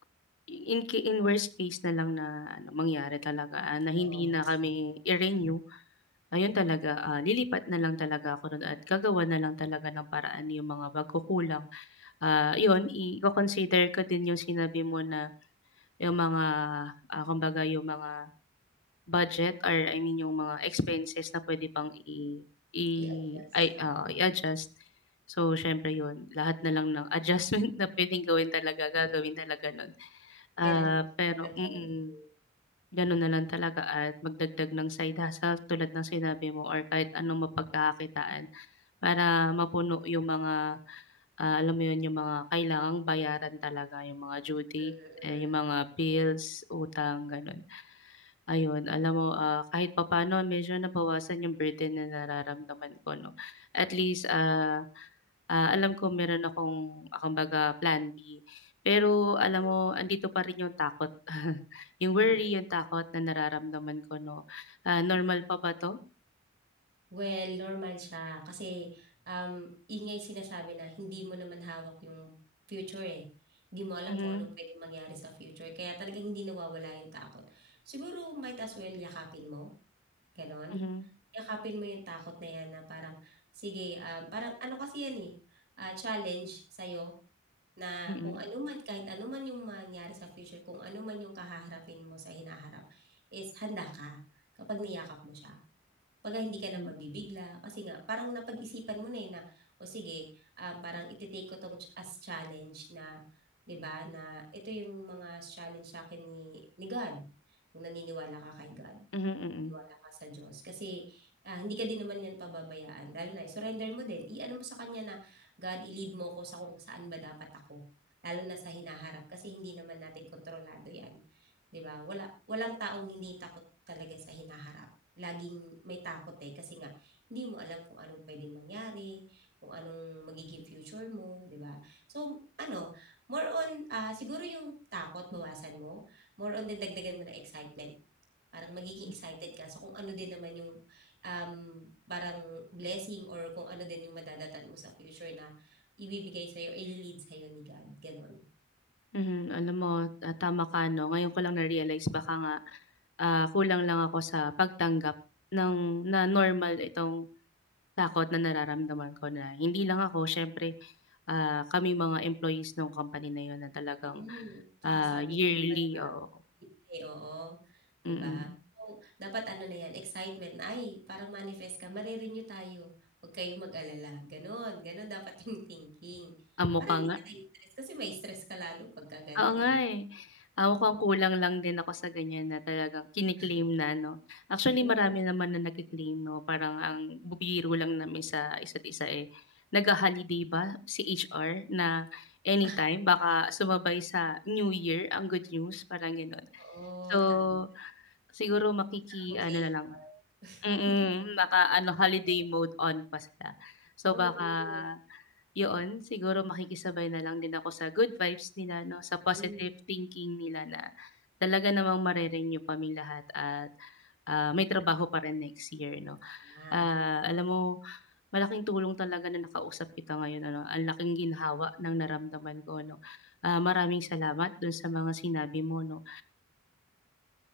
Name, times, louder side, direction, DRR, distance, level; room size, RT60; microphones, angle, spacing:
voice 1, 0.5-5.8 6.3-15.3 16.0-18.3 19.1-22.4 22.7-24.7 25.4-32.1 32.9-38.7 39.0-41.0 41.4-44.9 45.2-48.2 48.5-55.1 55.5-60.9 61.3-66.0 74.1-74.5 80.7-81.1 88.1-88.4 96.8-96.9 109.1-109.7 149.1-152.8 153.2-155.1 155.5-157.3 158.0-160.9 161.3-164.4 164.8-166.3 168.0-168.6 176.6-177.2 179.3-180.3 180.6-189.4 189.7-196.6 197.1-197.9 198.3-199.9 200.6-203.7 204.0-205.2 205.6-211.1 211.4-213.9 214.3-218.0 218.3-219.8 220.1-223.2 223.4-226.2, left 3 dB, 85° left, 12 dB, 1.3 m, -30 dB
voice 2, 4.0-4.4 5.3-5.5 23.0-23.5 23.8-23.9 28.9-29.1 30.6-30.9 31.4-32.2 44.8-45.6 59.6-59.7 62.2-62.6 67.1-72.3 72.7-73.2 73.7-79.7 80.3-80.8 81.3-85.3 85.8-87.1 87.8-94.2 94.6-95.6 96.2-103.2 103.7-107.3 107.7-109.0 109.7-117.3 117.7-117.8 118.2-123.5 123.9-124.9 125.2-137.9 138.5-148.4 164.0-165.6 166.0-166.2 166.9-168.5 168.8-172.9 173.3-176.3 176.8-177.4 177.8-179.7 180.7-181.0 183.4-183.5 184.8-185.1 192.6-192.8 196.6-197.5 199.3-199.6 199.9-200.1 200.4-200.6 202.3-202.4 204.1-204.8 209.3-209.6 216.2-216.8, right 1 dB, 55° right, 4 dB, 6.3 m, -42 dB
21.5 x 15.0 x 2.5 m, 0.32 s
head